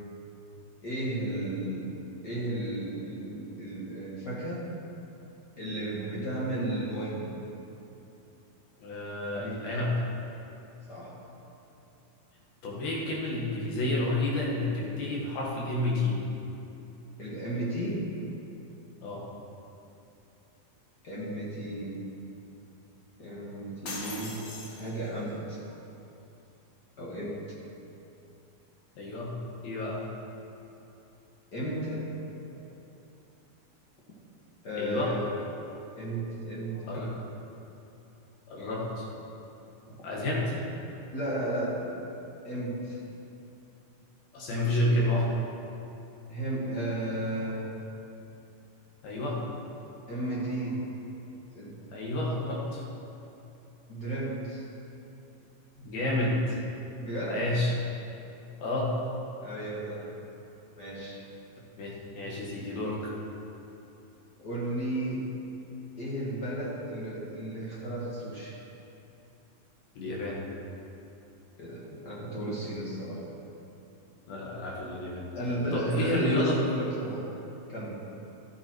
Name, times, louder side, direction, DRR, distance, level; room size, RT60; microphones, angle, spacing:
voice 1, 0.8-1.9 2.2-4.7 5.6-7.2 9.4-9.6 10.9-11.3 17.2-18.0 21.0-22.0 23.2-25.6 27.0-27.4 31.5-32.2 32.5-32.6 34.6-35.3 36.0-37.1 39.9-40.0 41.1-41.9 42.4-43.0 46.3-47.6 50.1-50.8 51.5-51.8 53.9-54.6 57.0-57.5 59.4-60.1 60.8-61.2 64.4-65.3 66.0-68.6 71.6-73.2 75.3-77.2 77.7-78.0, right 1 dB, 40° left, -6 dB, 1.6 m, -34 dB
voice 2, 8.8-9.9 12.6-16.2 19.0-19.2 29.0-29.3 29.6-30.0 34.7-35.1 36.9-37.1 38.5-39.1 40.0-40.5 44.3-45.4 49.0-49.4 51.9-52.8 55.8-56.6 57.3-57.7 58.6-59.0 61.8-63.1 70.0-70.4 74.3-75.3 75.7-76.6, left 1 dB, 90° left, -4 dB, 3.8 m, -30 dB
sound 1, 23.9-25.3, left 3 dB, 65° left, 2.4 m, -40 dB
13.5 x 8.5 x 4.6 m, 2.9 s
omnidirectional pair, 4.1 m